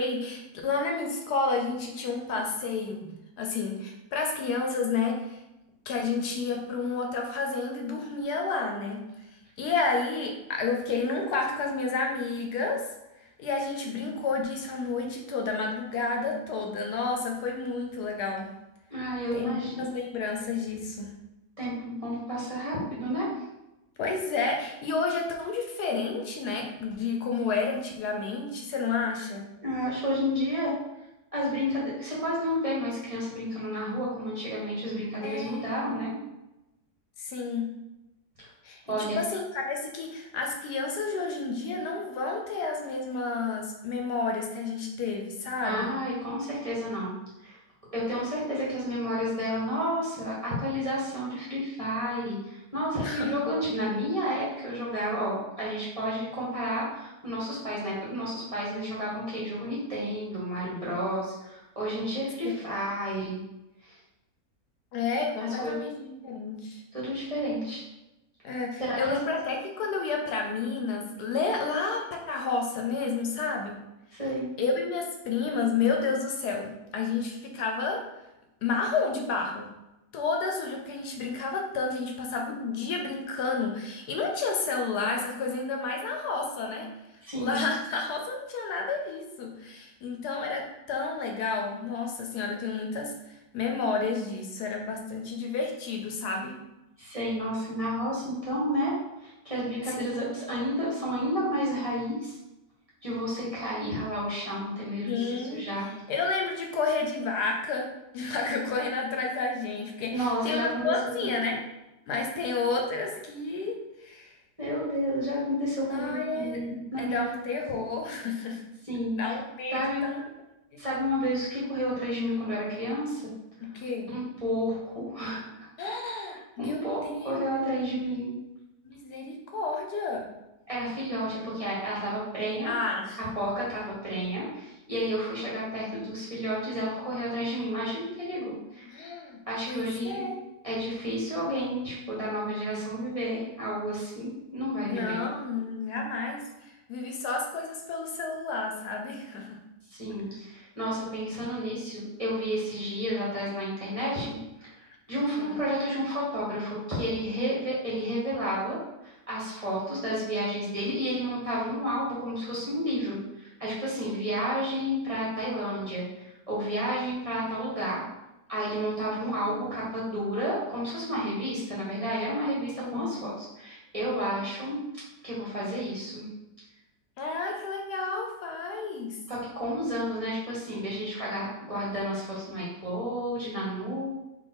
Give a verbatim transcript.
Lá na minha escola a gente tinha um passeio, assim, para as crianças, né, que a gente ia para um hotel fazenda e dormia lá, né? E aí eu fiquei num quarto com as minhas amigas e a gente brincou disso a noite toda, a madrugada toda. Nossa, foi muito legal. Ah, eu Tenho muitas imagino. lembranças disso. Tempo bom passa rápido, né? Pois é, e hoje é tão diferente, né, de como era antigamente, você não acha? Eu acho que hoje em dia as brincadeiras. Você quase não vê mais criança brincando na rua, como antigamente as brincadeiras mudaram, né? Sim. E tipo Olha, assim, parece que as crianças de hoje em dia não vão ter as mesmas memórias que a gente teve, sabe? ai, com certeza não. Eu tenho certeza que as memórias dela, nossa, atualização de Free Fire, nossa, esse jogo antigo. Na minha época eu jogava, ó, a gente pode comparar os nossos pais, na época dos nossos pais, eles jogavam o quê? Jogo Nintendo, Mario Bros. Hoje em dia é Free Sim. Fire, É então as coisas completamente diferente. tudo diferente. Será É, eu que lembro até que quando eu ia pra Minas, le- lá pra roça mesmo, sabe? sei? Eu e minhas primas, meu Deus do céu, a gente ficava marrom de barro. Toda suja, porque a gente brincava tanto, a gente passava o dia brincando. E não tinha celular, essas coisas, ainda mais na roça, né? Lá Sim. na roça não tinha nada disso. Então era tão legal. Nossa senhora, eu tenho muitas memórias disso. Era bastante divertido, sabe? Sei, nossa, na roça então, né? Que as brincadeiras Sim, ainda são ainda mais raiz de você cair, ralar o chão, ter medo de se sim. sujar. Eu lembro de correr de vaca, de vaca correndo atrás da gente, porque Nossa, tem já umas aconteceu. boazinhas, né? Mas tem outras que, Meu Deus, já aconteceu comigo também. ai, Na é, é minha... dar um terror, Sim. dá um medo, Sabe, um- dá sabe uma vez o que correu atrás de mim quando eu era criança? um Um quê? porco. Um Meu porco correu atrás de Deus, mim. misericórdia. Era filhote, porque ela tava prenha, a Ah, porca tava prenha. E aí eu fui chegar perto dos filhotes e ela correu atrás de mim. Imagina o perigo. Acho que pois hoje é. é difícil alguém, tipo, da nova geração viver algo assim. Não vai viver. Não, jamais. Vive só as coisas pelo celular, sabe? Sim. Nossa, pensando nisso, eu vi esses dias atrás na internet de um, um projeto de um fotógrafo que ele, reve- ele revelava as fotos das viagens dele e ele montava um álbum como se fosse um livro. Aí, tipo assim, viagem pra Tailândia ou viagem pra tal lugar. Aí ele montava um álbum capa dura, como se fosse uma revista, na verdade, era uma revista com as fotos. Eu acho que eu vou fazer isso. Ah, que legal, Só faz. que com os anos, né? Tipo assim, em vez de a gente ficar guardando as fotos no iCloud, na nuvem,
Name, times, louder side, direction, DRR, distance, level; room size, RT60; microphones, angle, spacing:
voice 1, 0.0-5.4 5.9-9.0 9.6-12.8 13.4-18.5 19.3-21.1 24.0-29.5 35.2-36.0 37.2-37.7 38.6-45.9 53.0-53.3 62.4-62.6 64.9-66.8 68.4-73.8 74.6-78.0 78.6-79.7 80.1-86.9 87.3-96.6 99.9-100.3 105.1-107.9 108.1-111.6 112.1-114.3 115.9-118.6 119.2-120.3 120.7-120.8 123.6-124.1 125.8-126.9 127.1-127.6 127.9-128.0 128.8-130.2 132.7-133.2 138.9-139.4 139.7-140.3 144.8-149.6 155.4-155.6 169.1-169.8 172.8-173.2 177.2-179.2, left 4 dB, 80° left, 2 dB, 1.3 m, -31 dB
voice 2, 18.9-19.7 21.6-23.3 29.6-30.7 31.3-36.1 38.9-39.2 45.6-47.1 47.4-47.6 47.9-63.4 63.8-63.9 65.6-65.8 66.9-67.8 68.8-69.2 69.4-69.5 74.2-74.5 87.2-87.6 97.0-98.9 99.2-102.3 103.0-105.9 110.1-110.8 111.2-111.3 114.6-117.2 117.7-117.8 118.9-119.1 119.7-120.0 120.8-123.3 124.1-125.7 126.6-128.3 130.7-132.7 133.2-138.9 139.4-140.2 140.6-145.2 149.9-154.8 155.1-158.8 159.0-168.0 168.5-174.8 175.2-176.3 179.3-184.1, equal, 20° right, -8 dB, 1.5 m, -31 dB
4.4 x 3.0 x 3.8 m, 0.94 s
omnidirectional pair, 1.7 m